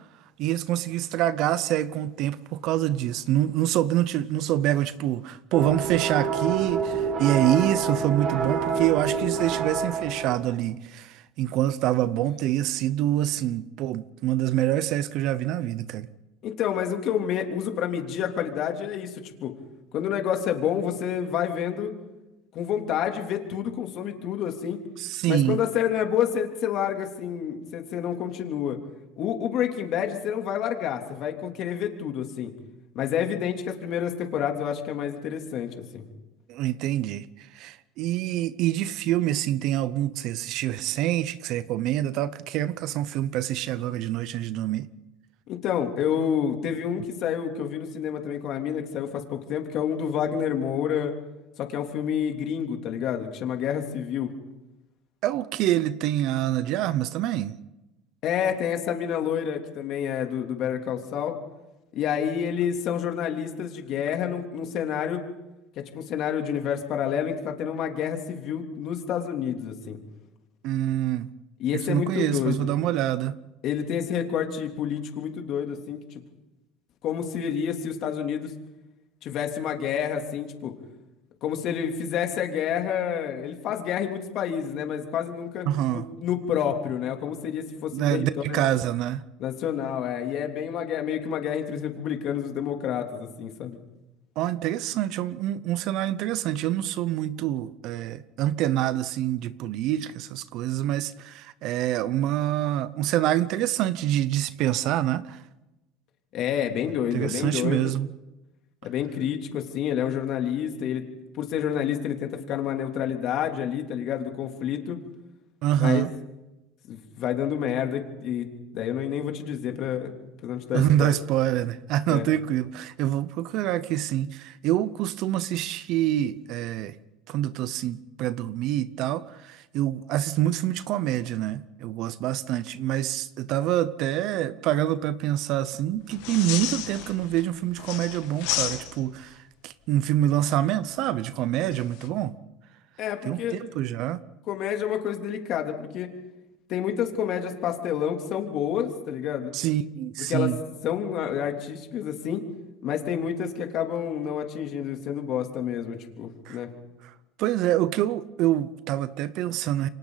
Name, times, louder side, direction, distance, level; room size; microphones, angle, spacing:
voice 1, 0.4-16.1 25.0-25.6 36.5-37.3 37.5-44.9 55.2-57.5 70.6-71.3 71.7-73.4 85.7-86.1 87.9-89.3 94.4-105.4 107.1-108.1 115.6-116.1 120.7-126.9 127.3-139.4 139.6-142.3 143.2-144.2 149.5-150.6 156.5-156.6 157.4-159.9, right 13 dB, 60° right, 0.8 m, -26 dB
sound 1, 5.5-10.5, right 5 dB, 40° right, 3.3 m, -27 dB
voice 2, 16.4-19.5 19.9-21.9 22.5-24.8 25.3-28.8 29.2-32.5 32.9-36.0 45.5-51.1 51.6-54.3 58.2-61.4 61.9-65.2 65.8-70.0 71.6-72.7 73.6-76.2 77.0-78.5 79.2-80.7 81.4-88.6 89.4-93.8 106.3-107.9 108.8-111.0 111.3-115.0 115.8-116.0 116.9-118.5 118.7-120.1 120.4-121.2 122.1-122.3 143.0-143.6 144.5-146.1 146.7-149.5 150.3-150.5 150.8-152.4 152.8-156.7, left 9 dB, 55° left, 3.1 m, -29 dB
sound 2, 136.1-137.4 137.8-139.2 141.7-142.1, left 14 dB, 80° left, 2.4 m, -31 dB
28.5 x 25.0 x 4.1 m
supercardioid pair, 110°, 0 cm